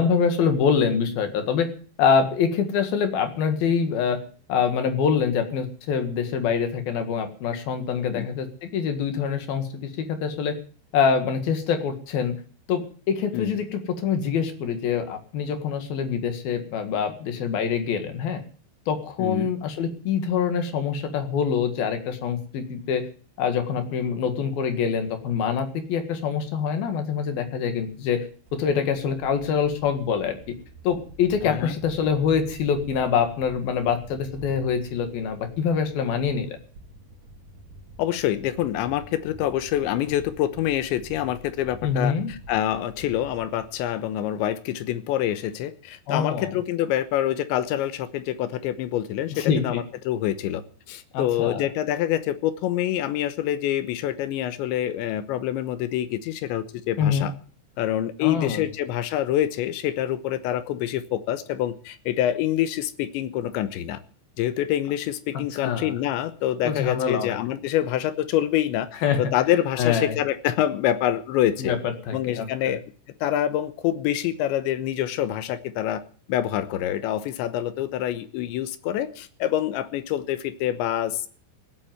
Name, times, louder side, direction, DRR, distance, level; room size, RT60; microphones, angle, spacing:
voice 1, 0.0-1.7 2.0-4.2 4.5-10.5 10.9-12.3 12.7-18.4 18.9-23.1 23.4-28.2 28.5-30.4 30.8-36.6 41.8-42.3 46.1-46.6 49.3-49.8 51.1-51.7 57.0-57.3 58.2-58.7 65.5-65.9 66.6-67.4 69.0-69.3 69.8-70.1 71.6-72.8, left 6 dB, 60° left, 8 dB, 3.2 m, -25 dB
voice 2, 19.2-19.5 31.4-31.7 38.0-57.3 57.8-64.0 64.4-68.9 69.2-71.7 72.1-72.8 73.2-76.0 76.3-81.3, left 12 dB, 80° left, 13 dB, 3.2 m, -26 dB
sound 1, 27.9-43.9, right 1 dB, 50° right, 2.9 m, -47 dB
17.0 x 8.4 x 9.4 m, 0.41 s
omnidirectional pair, 5.6 m